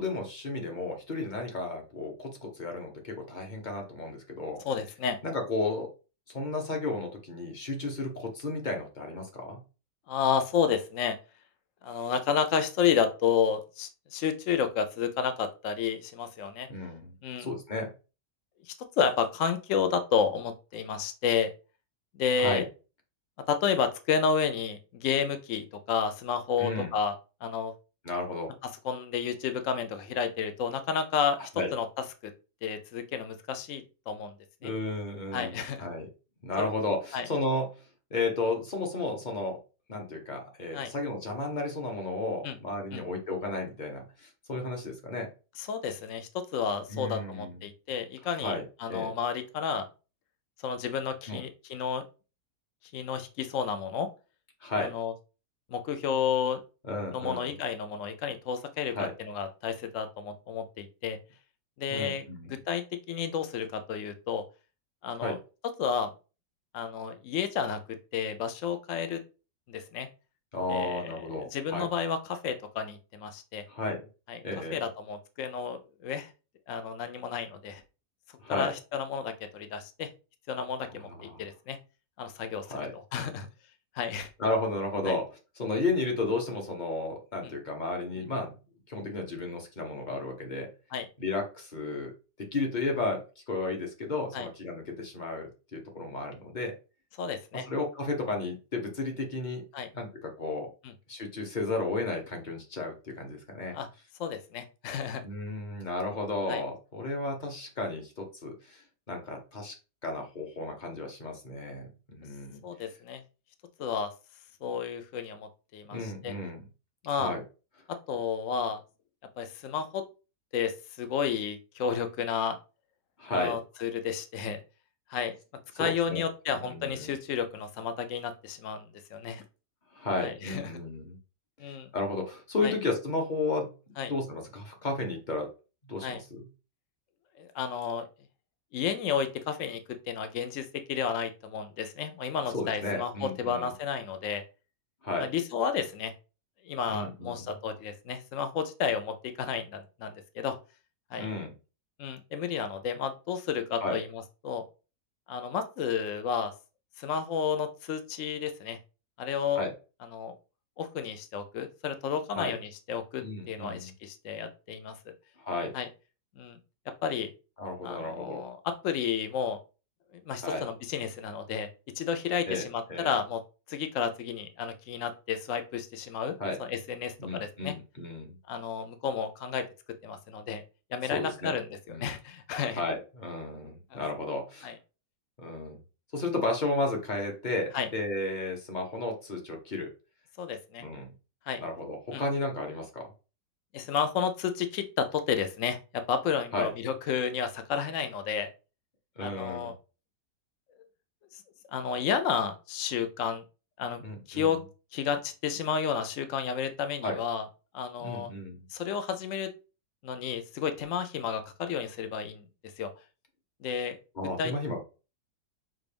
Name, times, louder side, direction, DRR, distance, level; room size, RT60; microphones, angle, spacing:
voice 1, 0.0-4.6 5.2-5.9 6.3-9.6 16.7-17.1 17.4-17.9 22.4-22.6 26.6-26.9 28.0-28.5 31.5-31.7 34.6-36.1 36.4-37.7 38.1-39.6 39.9-45.3 46.9-47.6 48.4-49.1 51.3-51.4 54.6-54.9 56.8-57.6 58.9-59.1 61.9-62.5 65.2-65.4 70.5-71.9 73.7-74.0 74.4-74.8 78.4-78.7 80.9-81.4 82.7-82.9 84.4-85.3 85.6-88.5 88.9-90.7 91.2-92.1 92.4-96.7 97.5-99.6 99.9-100.7 101.1-103.8 105.2-108.8 109.1-109.7 110.0-112.6 115.9-116.6 117.1-117.4 123.2-123.5 125.7-126.2 126.5-127.1 129.9-131.2 131.6-133.7 134.1-135.5 135.9-136.4 142.5-143.7 145.0-145.3 146.9-147.6 151.2-151.5 153.8-154.0 159.5-159.7 162.3-162.5 163.2-163.9 165.4-165.7 167.6-168.4 170.4-170.6 172.5-172.6 172.9-173.1 176.4-176.6 177.2-178.4 181.1-181.5 181.9-182.1 182.8-184.7 185.4-185.8 186.1-189.9 190.8-191.1 191.6-193.1 196.5-196.7 199.2-199.7 204.0-204.5 207.0-207.2 208.0-208.6 214.1-214.8, left 2 dB, 35° left, 2 dB, 0.9 m, -33 dB
voice 2, 4.6-5.2 10.1-11.2 11.8-16.7 17.2-17.5 18.6-21.5 22.1-22.7 23.5-27.1 27.4-27.7 28.8-31.4 31.7-31.9 32.2-32.3 32.6-34.3 34.6-34.7 35.3-35.9 36.6-36.7 37.1-37.3 40.7-40.9 42.4-42.6 42.9-43.0 45.6-49.9 50.6-52.0 52.9-54.1 54.8-55.1 55.7-56.6 57.1-61.2 61.8-64.4 65.0-65.4 65.8-66.1 66.7-67.8 68.1-69.2 69.7-70.1 70.7-73.6 74.3-74.4 74.7-76.3 76.7-77.8 78.5-80.1 80.5-81.8 82.2-82.8 83.1-83.5 83.9-84.3 85.1-85.2 88.2-88.3 90.9-91.1 94.3-94.5 97.2-97.7 99.7-99.9 100.8-100.9 103.7-103.9 104.2-105.2 106.5-106.6 112.6-113.2 113.8-114.1 114.6-116.3 117.0-117.3 117.9-118.8 119.4-120.0 120.5-122.6 123.3-124.6 125.1-125.4 125.8-129.4 130.2-130.7 131.6-131.9 132.6-132.7 134.0-134.1 136.0-136.2 137.4-138.1 138.7-139.8 140.1-144.4 145.2-146.1 146.6-150.6 151.1-151.3 152.0-154.6 155.3-156.5 157.0-158.8 159.2-159.6 160.1-160.3 160.8-164.9 165.7-165.9 166.4-166.6 167.0-167.3 167.8-169.6 170.1-171.7 172.0-173.4 173.7-176.3 176.6-177.7 178.5-179.7 180.0-180.6 180.9-182.8 183.9-184.0 184.6-184.7 187.7-187.9 190.4-190.8 191.5-191.6 192.1-192.2 193.7-198.5 199.2-199.7 201.3-201.4 201.7-203.4 203.8-204.0 204.3-204.6 204.9-207.5 207.7-208.3 208.7-209.5 210.0-212.5 212.8-212.9 213.6-214.0 214.4-214.5, left 7 dB, 60° left, 8 dB, 0.8 m, -31 dB
5.8 x 2.5 x 3.4 m, 0.32 s
omnidirectional pair, 1.9 m